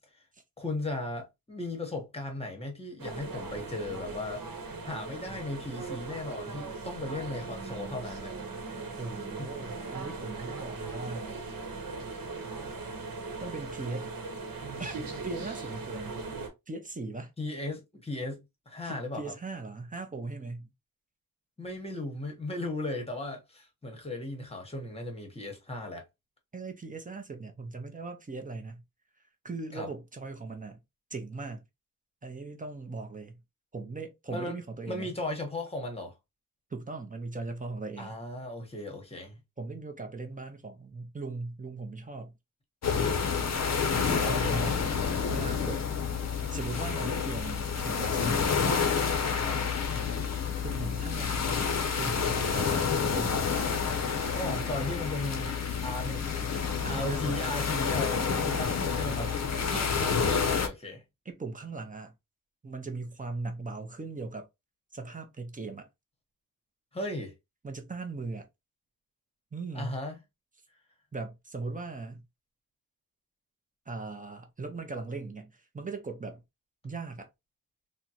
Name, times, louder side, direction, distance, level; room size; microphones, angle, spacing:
voice 1, 0.6-4.4 4.8-8.3 9.4-9.5 17.4-19.3 21.6-26.0 29.7-29.9 34.3-34.5 34.9-36.1 38.0-39.4 44.2-44.7 49.2-49.7 54.3-56.3 56.6-59.3 59.7-61.0 66.9-67.3 69.7-70.2, left 2 dB, 20° left, 0.9 m, -36 dB
sound 1, 3.0-16.5, right 3 dB, 80° right, 0.9 m, -39 dB
voice 2, 9.0-11.4 13.4-14.1 14.8-16.2 16.7-17.3 18.8-20.7 26.5-28.8 29.4-30.8 31.1-31.6 32.2-33.4 33.7-35.1 36.7-38.2 39.6-42.3 42.9-43.5 44.0-44.8 45.3-45.9 46.5-48.5 50.6-51.7 51.9-53.5 56.8-57.5 58.2-59.8 61.3-62.1 62.6-64.5 64.9-65.9 67.6-68.5 69.5-70.0 71.1-72.2 73.9-76.4 76.8-77.3, right 3 dB, 25° right, 0.5 m, -39 dB
sound 2, 42.8-60.7, left 6 dB, 50° left, 0.5 m, -29 dB
3.6 x 2.1 x 2.7 m
wide cardioid pair, 160°, 33 cm